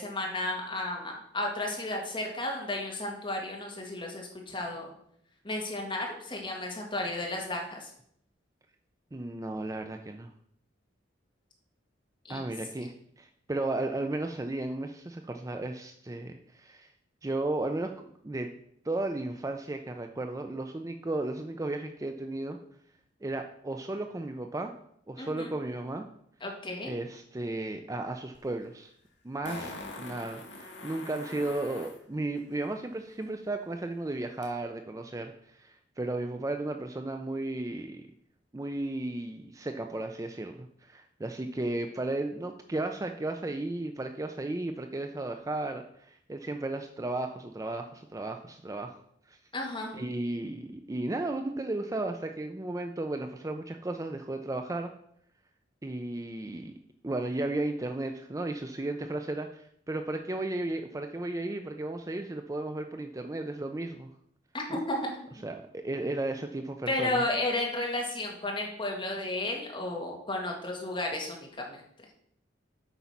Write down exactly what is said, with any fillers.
semana a, a otra ciudad cerca donde hay un santuario, no sé si lo has escuchado mencionar, se llama el Santuario de las Lajas. No, la verdad que no. Ah, Y mira sí, aquí. Pero al, al menos salían, me haces acordar, este, yo, al menos de toda la infancia que recuerdo, los únicos, los únicos viajes que he tenido era o solo con mi papá o solo con mi ujú, mamá, ok. este, a, a sus pueblos. Más nada. Nunca han sido. Mi, mi mamá siempre, siempre estaba con ese ánimo de viajar, de conocer, pero mi papá era una persona muy, muy seca, por así decirlo. Así que para él, no, ¿qué vas a, qué vas a ir? ¿Para qué vas a ir? ¿Para qué vas a viajar? Él siempre era su trabajo, su trabajo, su trabajo, su trabajo. Ajá. Y, y nada, pues, nunca le gustaba hasta que en un momento, bueno, pasaron muchas cosas, dejó de trabajar y bueno, ya había internet, ¿no? Y su siguiente frase era, pero ¿para qué voy a ir? ¿Para qué voy a ir? ¿Para qué vamos a ir si lo podemos ver por internet? Es lo mismo. O sea, e- era ese tipo de Pero persona. ¿era en relación con el pueblo de él o con otros lugares únicamente?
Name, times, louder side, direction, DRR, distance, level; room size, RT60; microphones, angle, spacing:
voice 1, 0.0-4.9 5.4-7.9 12.3-12.4 25.2-25.5 26.4-27.0 49.5-50.0 64.5-65.1 65.3-65.4 66.9-71.8, left 2 dB, 25° left, 0 dB, 2.0 m, -33 dB
voice 2, 9.1-10.3 12.3-16.9 17.2-18.5 18.8-22.6 23.2-24.7 25.1-26.0 26.8-28.9 29.2-38.0 38.5-49.0 49.3-49.4 49.9-54.9 55.8-56.7 57.0-64.1 64.7-64.8 65.4-67.2, right 2 dB, 15° right, 6 dB, 0.4 m, -34 dB
Fart, 28.3-28.4 29.4-32.0 34.4-34.5, left 2 dB, 65° left, 1.8 m, -42 dB
8.2 x 5.3 x 5.9 m, 0.68 s
head